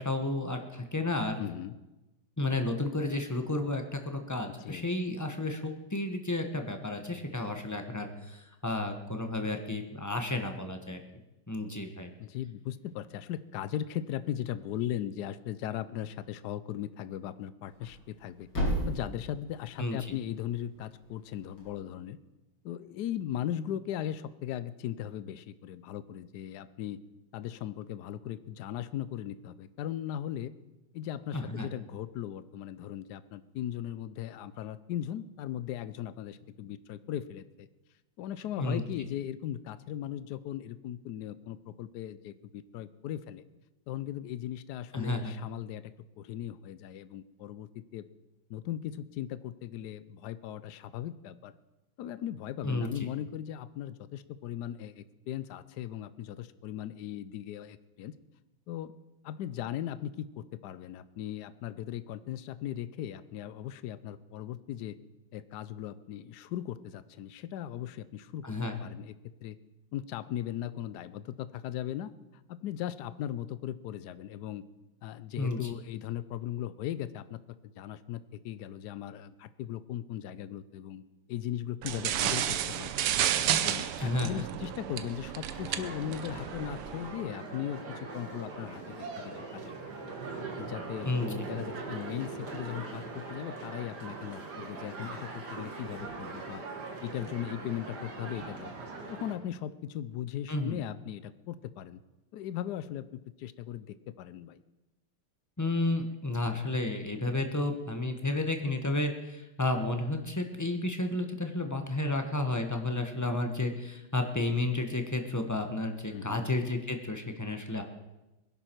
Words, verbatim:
টাও আর থাকে না আর হু, হু। মানে নতুন করে যে শুরু করব একটা কোন কাজ, জি। সেই আসলে শক্তির যে একটা ব্যাপার আছে সেটাও আসলে এখন আর আ কোনভাবে আরকি আসে না বলা যায় আরকি। উম জি ভাই। জি, বুঝতে পারছি। আসলে কাজের ক্ষেত্রে আপনি যেটা বললেন যে আসলে যারা আপনার সাথে সহকর্মী থাকবে বা আপনার পার্টনারশিপ এ থাকবে, তো যাদের সাথে উম সাথে জি। আপনি এই ধরনের কাজ করছেন ধ বড় ধরনের। তো এই মানুষগুলোকে আগে সবথেকে আগে চিনতে হবে বেশি করে, ভালো করে যে আপনি তাদের সম্পর্কে ভালো করে একটু জানাশোনা করে নিতে হবে। কারণ না হলে এই যে আপনার আ সাথে হ্যাঁ। যেটা ঘটলো বর্তমানে ধরুন যে আপনার তিন জনের মধ্যে আপনারা তিন জন তার মধ্যে এক জন আপনাদের সাথে একটু বিট্রয় করে ফেলেছে। তো অনেক সময় উম হয় কি জি। যে এরকম কাছের মানুষ যখন এরকম কোন কোন প্রকল্পে যে একটু বিট্রয় করে ফেলে, তখন কিন্তু এই জিনিসটা আসলে হ্যাঁ, হ্যাঁ। সামাল দেওয়াটা একটু কঠিনই হয়ে যায় এবং পরবর্তীতে নতুন কিছু চিন্তা করতে গেলে ভয় পাওয়াটা স্বাভাবিক ব্যাপার। তবে আপনি ভয় পাবেন উম না। আমি জি। মনে করি যে আপনার যথেষ্ট পরিমাণ এ এক্সপেরিয়েন্স আছে এবং আপনি যথেষ্ট পরিমাণ এই দিকে এক্সপেরিয়েন্স। তো আপনি জানেন আপনি কি করতে পারবেন। আপনি আপনার ভেতরে এই কনফিডেন্স টা আপনি রেখে আপনি আ অবশ্যই আপনার পরবর্তী যে এ কাজগুলো আপনি শুরু করতে যাচ্ছেন, সেটা অবশ্যই আপনি শুরু করতে হ্যাঁ, হ্যাঁ। পারেন। এক্ষেত্রে কোন চাপ নিবেন না, কোন দায়বদ্ধতা থাকা যাবে না। আপনি জাস্ট আপনার মতো করে করে যাবেন এবং আ উম যেহেতু জি। এই ধরনের প্রবলেম গুলো হয়ে গেছে, আপনার তো একটা জানাশোনা থেকেই গেল যে আমার আ ঘাটতিগুলো কোন, কোন জায়গাগুলোতে এবং এই জিনিসগুলো কিভাবে হ্যান্ডেল করতে হয়। এবং একটা হ্যাঁ, জিনিস হ্যাঁ। চেষ্টা করবেন যে সবকিছু অন্যদের হাতে না ছেড়ে দিয়ে আপনিও কিছু কন্ট্রোল আপনার হাতে রেখে দিবেন কাজের ক্ষেত্রে। যাতে উম জি। দেখা যাচ্ছে যখন মেইন সেক্টরে যখন কাজ করতে যাবে তারাই আপনাকে নক করবে যে এখন এটা করতে গেলে কিভাবে করবে বা এটার জন্য এই পেমেন্টটা করতে হবে এটা দাও। তখন আপনি সবকিছু বুঝে হু, শুনে হু। আপনি এটা করতে পারেন। তো এভাবেও আসলে আপনি একটু চেষ্টা করে দেখতে পারেন ভাই। উম না আসলে এভাবে তো আমি ভেবে দেখিনি। তবে আ মনে হচ্ছে এই বিষয়গুলো যদি আসলে মাথায় রাখা হয় তাহলে আসলে আমার যে আ পেমেন্ট এর যে ক্ষেত্র বা আপনার যে হু, হু। কাজের যে ক্ষেত্র সেখানে আসলে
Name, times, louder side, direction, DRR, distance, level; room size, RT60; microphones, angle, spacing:
voice 1, 0.0-1.4 2.4-11.0 11.5-12.1 19.8-20.0 31.3-31.7 38.6-38.8 44.9-45.3 52.6-52.9 68.4-68.8 75.4-75.7 84.0-84.4 91.0-91.3 100.5-100.8 105.6-117.8, left 2 dB, 20° left, 5 dB, 0.5 m, -32 dB
voice 2, 1.4-1.8 4.6-4.9 12.2-18.5 18.8-22.2 22.6-27.0 27.3-30.5 30.9-37.7 38.2-43.4 43.9-48.1 48.5-51.5 52.0-58.1 58.7-58.9 59.2-65.0 65.3-68.6 68.8-69.1 69.4-69.6 69.9-72.1 72.5-74.6 75.0-81.0 81.3-82.9 83.4-89.7 90.1-96.6 97.0-98.7 99.1-102.0 102.3-104.6 116.1-116.5, left 11 dB, 75° left, 14 dB, 0.9 m, -38 dB
Thump thud, 17.6-21.7, equal, 55° left, 4.3 m, -37 dB
Return shopping cart, 81.8-87.1, right 11 dB, 90° right, 1.7 m, -31 dB
sound 1, 85.5-99.3, right 3 dB, 50° right, 2.4 m, -41 dB
21.0 x 11.5 x 4.5 m, 1.0 s
omnidirectional pair, 2.4 m